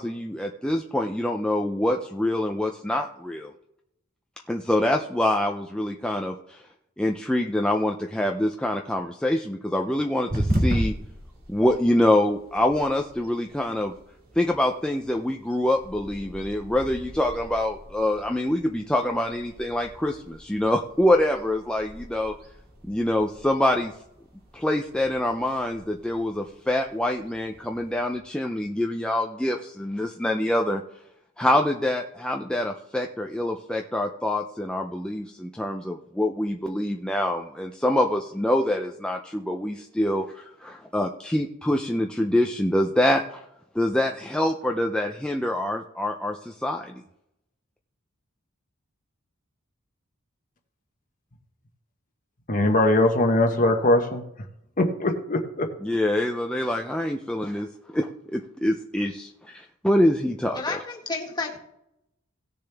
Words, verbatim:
So you, at this point, you don't know what's real and what's not real. And so that's why I was really kind of intrigued, and I wanted to have this kind of conversation, because I really wanted to see what, you know, I want us to really kind of think about things that we grew up believing. It, whether you're talking about, uh, I mean, we could be talking about anything like Christmas, you know, whatever. It's like, you know, you know, somebody's placed that in our minds that there was a fat white man coming down the chimney giving y'all gifts and this and that and the other. How did that how did that affect or ill affect our thoughts and our beliefs in terms of what we believe now? And some of us know that it's not true, but we still uh, keep pushing the tradition. Does that does that help or does that hinder our our, our society? Anybody else want to answer that question? Yeah, they, they like, I ain't feeling this this ish. What is he talking about? And I even think like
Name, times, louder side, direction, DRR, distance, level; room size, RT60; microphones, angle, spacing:
voice 1, 0.0-3.5 4.5-6.6 7.0-10.9 11.5-13.9 14.4-22.3 22.9-23.9 24.5-30.8 31.4-43.4 43.8-46.9 55.8-57.7 57.9-60.6, left 1 dB, 5° left, 2 dB, 0.5 m, -25 dB
sound 1, 10.3-28.2, right 1 dB, 45° right, 2.3 m, -36 dB
voice 2, 52.5-54.2 54.8-55.7, left 1 dB, 40° left, 4 dB, 1.1 m, -21 dB
voice 3, 60.5-61.6, left 3 dB, 20° left, 0 dB, 1.9 m, -31 dB
17.5 x 6.7 x 3.4 m, 0.81 s
head